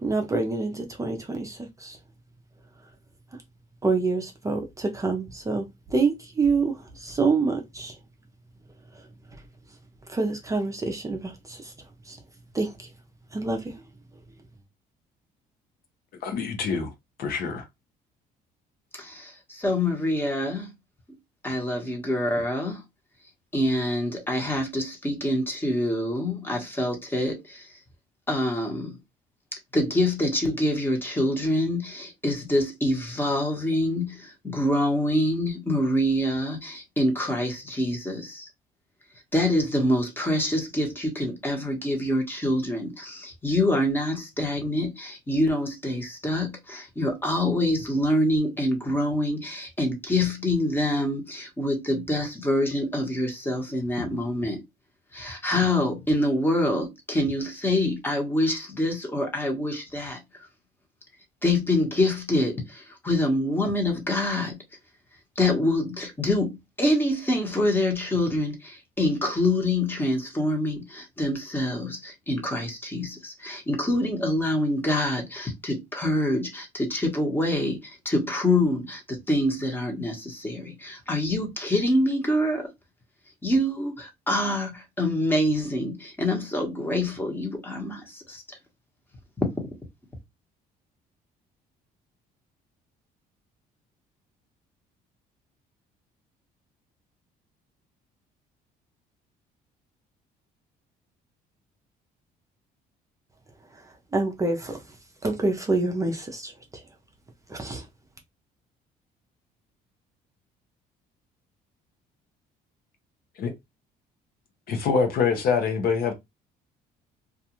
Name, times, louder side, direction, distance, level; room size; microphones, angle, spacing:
voice 1, 0.0-2.0 3.8-8.0 8.9-9.1 10.1-11.7 12.0-12.2 12.5-12.9 13.3-13.8 103.7-104.8 105.2-106.8 107.5-107.9, right 3 dB, 20° right, 0.5 m, -27 dB
voice 2, 16.2-16.9 17.2-17.6 113.4-113.5 114.7-116.1, left 5 dB, 65° left, 0.8 m, -25 dB
voice 3, 19.0-20.7 21.4-22.8 23.5-27.7 28.3-29.0 29.7-38.5 39.3-54.6 55.1-60.2 61.4-64.6 65.4-82.7 83.4-88.4 89.4-89.5, left 1 dB, 10° left, 1.0 m, -26 dB
2.4 x 2.3 x 2.8 m
cardioid pair, 110°, 17 cm